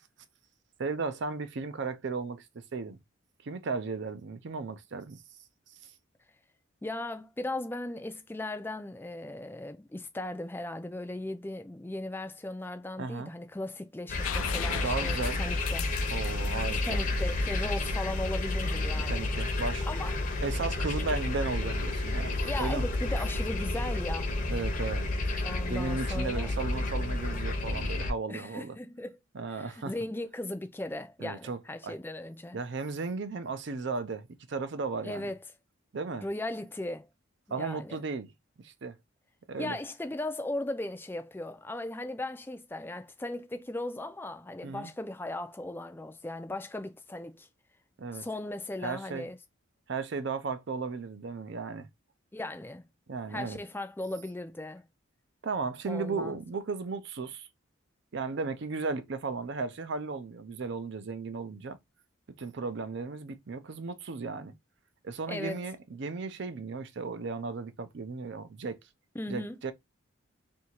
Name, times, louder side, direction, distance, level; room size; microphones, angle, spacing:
voice 1, 0.8-3.0 3.4-5.2 5.8-5.9 13.0-13.3 14.7-15.4 16.1-17.0 19.1-19.9 20.4-22.9 24.5-25.1 25.7-28.8 29.3-29.9 31.2-32.0 32.5-35.3 35.9-36.3 37.5-38.3 38.6-39.0 39.5-39.8 44.6-44.9 48.0-48.3 48.8-49.3 49.9-51.9 53.1-53.6 55.4-57.5 58.1-61.8 62.4-64.5 65.0-68.8 69.3-69.7, right 4 dB, 55° right, 0.5 m, -35 dB
voice 2, 6.8-16.0 16.7-19.3 19.9-20.1 22.4-24.4 25.4-26.5 28.3-29.2 29.5-32.6 35.0-35.4 36.2-37.1 37.5-38.0 39.6-47.5 48.1-49.4 52.3-52.8 53.3-54.8 55.9-56.3 65.3-65.6 69.2-69.6, left 1 dB, 10° left, 0.3 m, -37 dB
sound 1, 14.1-28.1, left 2 dB, 40° left, 0.7 m, -31 dB
sound 2, 14.2-17.9 19.8-19.9, left 9 dB, 80° left, 0.4 m, -39 dB
2.8 x 2.6 x 4.3 m
head